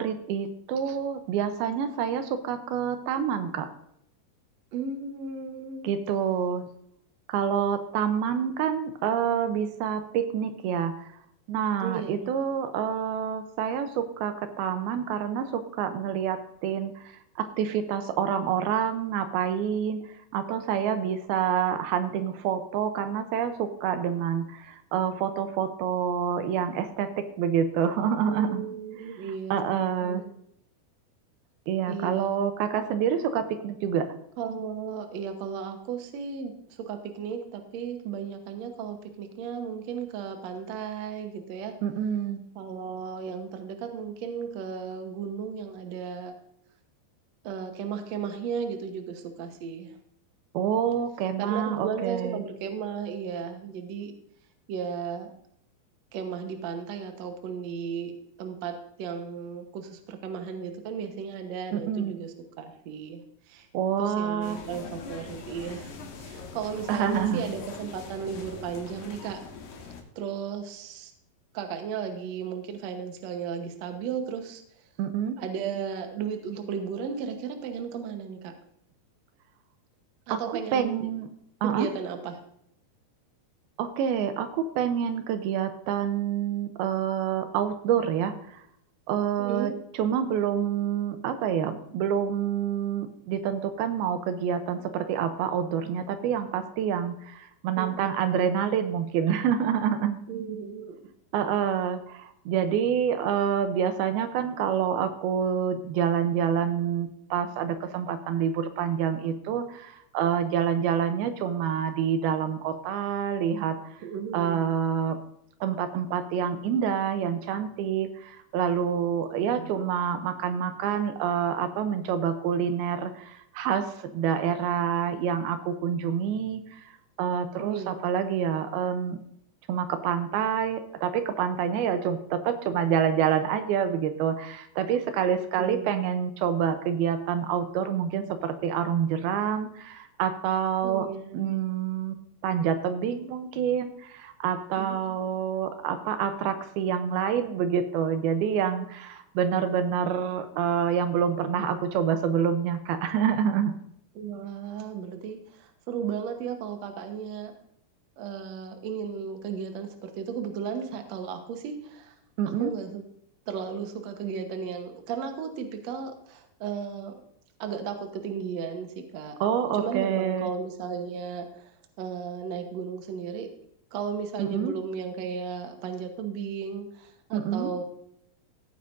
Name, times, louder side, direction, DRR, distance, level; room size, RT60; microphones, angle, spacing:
voice 1, 0.0-3.7 5.8-6.6 7.3-10.9 11.5-20.0 20.3-28.6 29.5-30.2 31.7-34.1 41.8-42.4 50.5-52.4 61.7-62.2 63.7-64.6 66.9-67.4 75.0-75.4 80.3-81.3 81.6-81.9 83.8-88.6 89.1-89.7 90.0-100.2 101.3-113.8 114.3-115.2 115.6-126.9 127.2-129.2 129.7-141.1 141.3-142.2 142.4-153.7 162.4-162.7 169.4-170.5 174.4-174.8 177.3-177.7, right 8 dB, 80° right, 9 dB, 2.6 m, -27 dB
voice 2, 4.7-5.9 11.8-12.3 28.3-30.3 31.9-32.4 34.4-41.7 42.5-46.3 47.4-49.9 51.4-54.1 54.7-55.3 56.1-63.7 64.0-65.9 66.2-69.4 70.1-71.1 71.5-74.6 75.4-78.5 80.3-81.1 81.6-82.4 89.4-89.7 97.8-98.1 100.3-101.0 114.0-114.7 119.3-119.7 127.6-128.2 135.6-135.9 140.8-141.6 144.8-145.2 154.1-157.5 158.2-162.1 162.5-163.0 163.5-167.1 167.6-169.4 169.7-171.7 172.0-173.5 173.9-177.8, right 7 dB, 65° right, 5 dB, 1.8 m, -35 dB
sound 1, 64.4-70.0, left 4 dB, 60° left, 2.4 m, -42 dB
16.0 x 9.1 x 2.6 m, 0.72 s
omnidirectional pair, 4.5 m